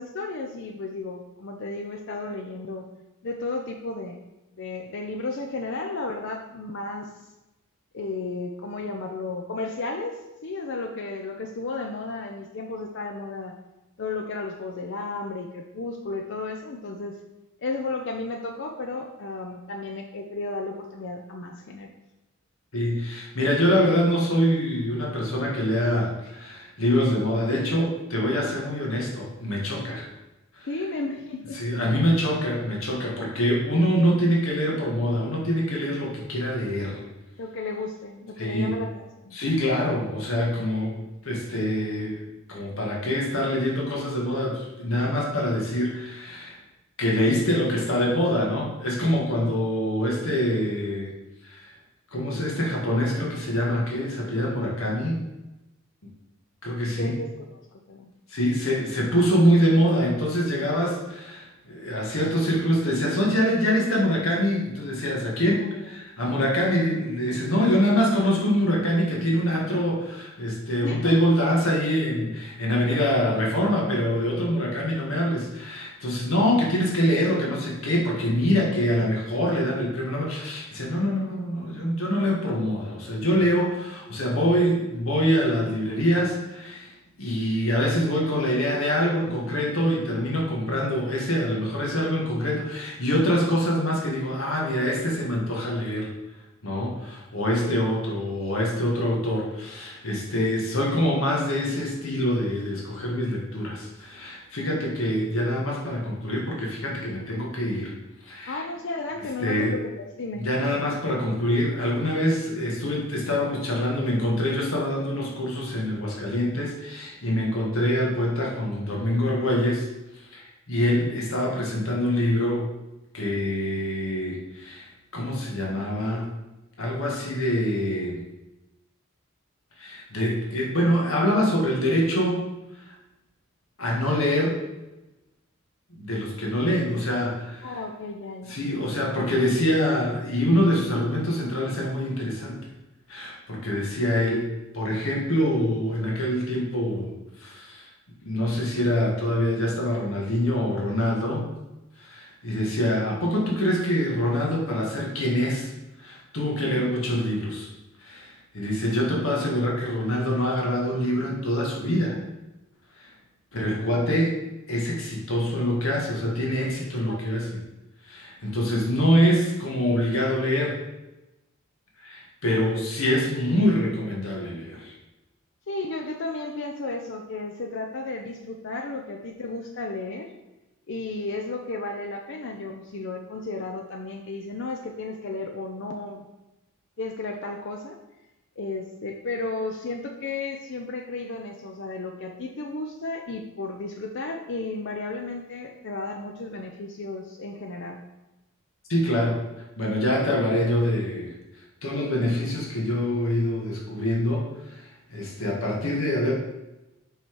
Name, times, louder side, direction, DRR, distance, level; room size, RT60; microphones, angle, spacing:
voice 1, 0.0-2.9 3.2-4.2 4.6-7.1 7.9-13.6 14.0-17.2 17.6-21.9 30.6-31.8 37.4-39.4 56.8-57.5 57.9-58.1 65.5-65.9 70.8-71.2 97.6-97.9 108.5-110.5 137.6-138.9 156.6-156.8 167.1-167.2 175.7-180.3 180.9-186.3 187.0-188.0 188.6-198.0, left 3 dB, 60° left, 3 dB, 0.6 m, -33 dB
voice 2, 22.7-30.1 30.5-30.7 31.5-37.0 38.4-38.7 39.3-42.2 42.5-46.6 47.0-51.1 51.4-51.7 52.1-55.3 56.6-57.1 58.3-86.9 87.2-96.1 96.6-107.9 108.2-108.6 109.4-109.7 110.4-119.9 120.1-120.4 120.7-122.7 123.1-126.3 126.8-128.2 129.8-132.5 132.8-132.9 133.8-134.6 135.9-137.7 138.5-142.6 143.1-147.9 148.2-151.4 152.0-155.7 156.0-157.7 158.0-162.2 163.0-163.1 163.5-164.3 164.7-167.6 168.0-170.8 172.0-174.9 198.9-199.4 199.8-201.3 201.8-204.8 205.1-206.3, equal, 85° left, -2 dB, 1.7 m, -25 dB
5.7 x 5.6 x 4.6 m, 0.99 s
head